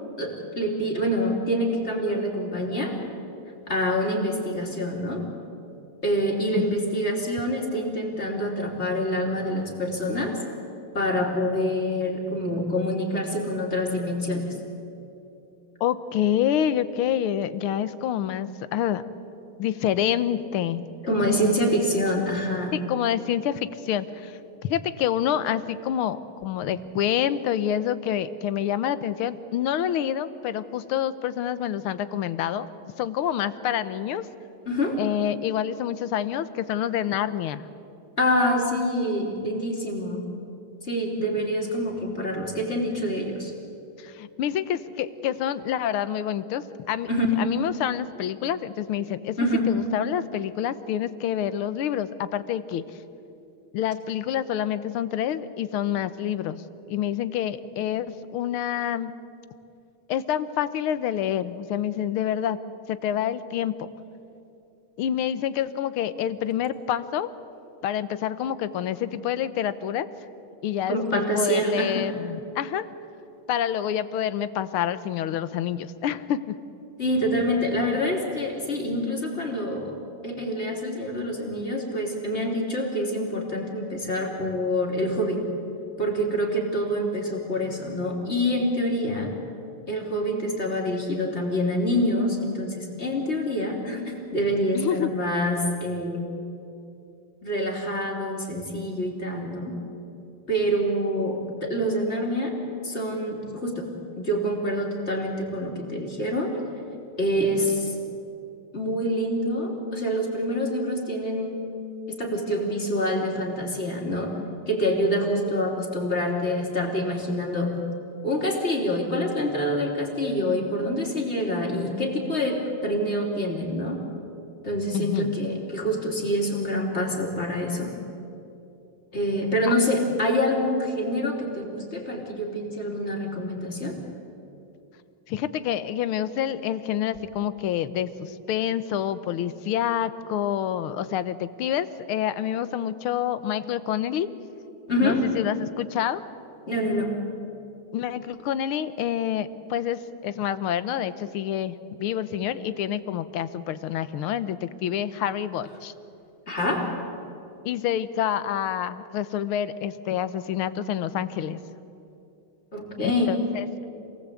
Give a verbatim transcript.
le pi bueno, tiene que cambiar de compañía a una investigación, ¿no? Eh, y la investigación está intentando atrapar el alma de las personas para poder como comunicarse con otras dimensiones. Ok, ok, eh, ya es como más ah, diferente. Como de ciencia ficción, Sí, ajá. como de ciencia ficción. Fíjate que uno así como, como de cuento y eso que, que me llama la atención, no lo he leído, pero justo dos personas me los han recomendado. Son como más para niños, Ujú. eh, igual hice muchos años, que son los de Narnia. Ah, sí, lindísimo. Sí, deberías como compararlos. ¿Qué te han dicho de ellos? Me dicen que, es- que, que son, la verdad, muy bonitos. A mí, Ujú, a mí me gustaron las películas, entonces me dicen, es que si te ujú. gustaron las películas, tienes que ver los libros. Aparte de que las películas solamente son tres y son más libros. Y me dicen que es una, están fáciles de leer. O sea, me dicen, de verdad, se te va el tiempo. Y me dicen que es como que el primer paso para empezar como que con ese tipo de literaturas y ya Como después fantasía, poder ajá. leer, ajá, para luego ya poderme pasar al Señor de los Anillos. Sí, totalmente. La verdad es que sí, incluso cuando eh, eh, leas El Señor de los Anillos, pues me han dicho que es importante empezar por El Hobbit, porque creo que todo empezó por eso, ¿no? Y en teoría, El Hobbit estaba dirigido también a niños, entonces en teoría debería estar más eh, relajado, sencillo y tal, ¿no? Pero t- los de Narnia son, justo, yo concuerdo totalmente con lo que te dijeron. Es muy lindo. O sea, los primeros libros tienen esta cuestión visual de fantasía, ¿no? Que te ayuda justo a acostumbrarte a estarte imaginando un castillo y cuál es la entrada del castillo y por dónde se llega y qué tipo de trineo tienen, ¿no? Entonces siento Ujú. que, que justo sí es un gran paso para eso. Eh, pero no sé, ¿hay algún género que te guste para que yo piense alguna recomendación? Fíjate que, que me gusta el, el género así como que de suspenso, policíaco, o sea, detectives. Eh, a mí me gusta mucho Michael Connelly. No sé si lo Ujú. has escuchado. No, no, no. Michael Connelly, eh, pues es, es más moderno, de hecho sigue vivo el señor y tiene como que a su personaje, ¿no? El detective Harry Bosch. Ajá. Y se dedica a resolver este asesinatos en Los Ángeles. Ok. Entonces,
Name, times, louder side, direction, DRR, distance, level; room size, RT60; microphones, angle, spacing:
voice 1, 0.2-3.0 3.7-5.2 6.0-10.4 10.9-14.6 21.0-22.7 34.7-35.0 38.2-40.2 40.8-43.5 47.1-47.6 49.4-49.7 70.9-72.1 77.0-80.0 80.2-85.4 86.0-89.3 89.9-96.3 97.4-99.8 100.5-102.6 102.8-103.9 104.2-106.6 107.2-107.9 108.7-111.6 112.1-114.4 114.7-117.8 118.2-124.0 124.6-127.9 129.1-134.0 144.9-145.3 146.7-147.2 156.5-157.0 162.7-163.4, equal, 30° left, 0 dB, 3.5 m, -26 dB
voice 2, 15.8-19.0 19.6-20.8 22.7-32.7 33.0-34.3 35.0-37.6 44.0-49.4 49.7-52.8 53.7-56.6 56.9-59.1 60.1-62.6 62.9-63.9 65.0-67.3 67.8-70.1 70.6-72.9 73.5-76.6 94.7-95.1 124.9-125.4 135.3-144.3 145.0-146.2 147.9-155.9 157.7-161.6 163.0-163.9, left 10 dB, 90° left, 14 dB, 1.7 m, -27 dB
27.0 x 18.5 x 8.3 m, 2.7 s
omnidirectional pair, 2.3 m